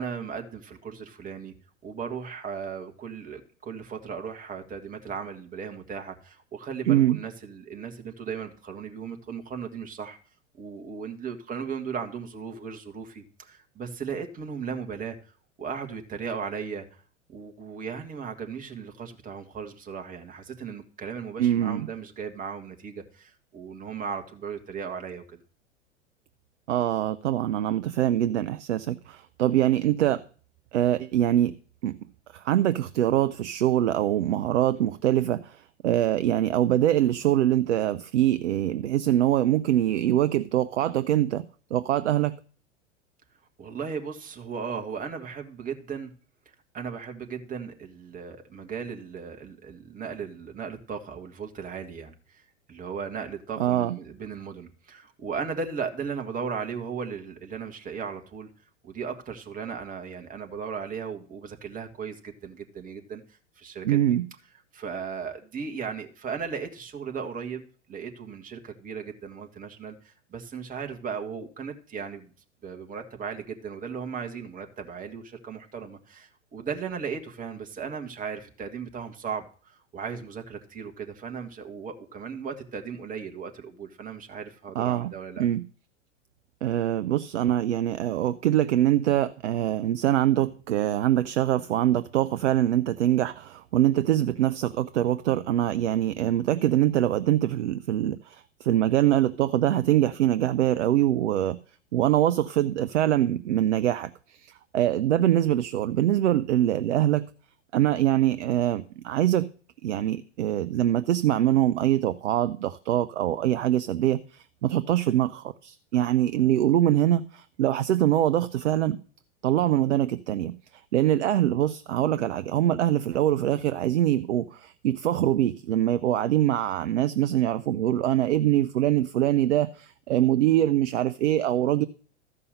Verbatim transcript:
أنا مقدّم في الcourse الفلاني، وباروح كل كل فترة أروح تقديمات العمل اللي بالاقيها متاحة، وخلّي بالكم إمم. الناس ال الناس اللي أنتم دايمًا بتقارنوني بيهم الت المقارنة دي مش صح، و واللي بتقارنوني بيهم دول عندهم ظروف غير ظروفي، بس لقيت منهم لا مُبالاة، وقعدوا يتريقوا عليَّ، و ويعني ما عجبنيش النقاش بتاعهم خالص بصراحة، يعني حسيت إن الكلام المباشر معاهم إمم. ده مش جايب معاهم نتيجة، وإن هُم على طول بيقعدوا يتريقوا عليَّ وكده. آه، طبعًا أنا متفهم جدًا إحساسك. طب يعني أنت آآ يعني م عندك اختيارات في الشغل أو مهارات مختلفة آآ يعني أو بدائل للشغل اللي أنت فيه آآ بحيث إن هو ممكن ي يواكب توقعاتك أنت، توقعات أهلك؟ والله بُص، هو آه، هو أنا باحب جدًا أنا باحب جدًا ال مجال ال ال ال نقل ال نقل الطاقة أو الفولت العالي يعني، اللي هو نقل الطاقة من آه. بين المُدن، وأنا ده ال ده اللي أنا بادوّر عليه وهو ال اللي أنا مش لاقيه على طول، ودي أكتر شغلانة أنا يعني أنا بادوّر عليها وب وباذاكر لها كويس جدًا، جدًا، جدًا في الشركات دي. إمم. فدي يعني فأنا لقيت الشغل ده قريب، لقيته من شركة كبيرة جدًا multinational بس مش عارف بقى و وكانت يعني بس ب بمرتب عالي جدًا وده اللي هُم عايزينه، مرتب عالي وشركة محترمة. وده اللي أنا لقيته فعلًا، بس أنا مش عارف التقديم بتاعهم صعب وعايز مذاكرة كتير وكده، فأنا مش و وكمان وقت التقديم قليل، وقت القبول، فأنا مش عارف هاقدر أعمل ده آه. والّا لأ. إمم. آآ بُص، أنا يعني أ أؤكد لك إن أنت آآ إنسان عندك آه، عندك شغف وعندك طاقة فعلًا إن أنت تنجح، وإن أنت تثبت نَفْسك أكتر وأكتر. أنا يعني آآ متأكد إن أنت لو قدّمت في ال في ال في المجال نقل الطاقة ده هتنجح فيه نجاح باهر أوي، و وأنا واثق فد فعلًا من نجاحك. آآ ده بالنسبة للشغل. بالنسبة ل لأهلك، أنا يعني آآ عايزك يعني آآ لمّا تسمع منهم أي توقعات ضاغطاك أو أي حاجة سلبية، ما تحطهاش في دماغك خالص. يعني اللي يقولوه من هنا لو حسيت إن هو ضغط فعلًا، طلّعه من ودانك التانية. لإن الأهل بُص هاقول لك على حاجة، هم الأهل في الأول وفي الآخر عايزين يبقوا يتفاخروا بيك، لمّا يبقوا قاعدين مع ناس مثلًا يعرفوهم يقولوا أنا ابني فلان الفلاني ده آآ مدير مش عارف إيه أو راجل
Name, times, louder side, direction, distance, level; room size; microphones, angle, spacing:
voice 1, 0.0-1.5 1.8-10.2 10.6-15.2 15.6-17.0 17.3-25.4 43.6-46.1 46.7-52.4 52.7-58.5 58.8-64.0 64.7-72.3 72.6-85.5, right 6 dB, 20° right, 1.7 m, -36 dB
voice 2, 6.9-7.2 21.4-21.9 26.7-30.2 30.7-31.5 31.8-32.0 32.3-41.5 41.7-42.4 53.6-54.0 63.8-64.3 84.8-85.1 85.4-85.6 86.6-101.6 101.9-107.3 107.7-109.5 109.8-119.0 119.4-131.9, right 12 dB, 65° right, 0.6 m, -24 dB
13.5 x 5.4 x 6.7 m
figure-of-eight pair, 95°, 37 cm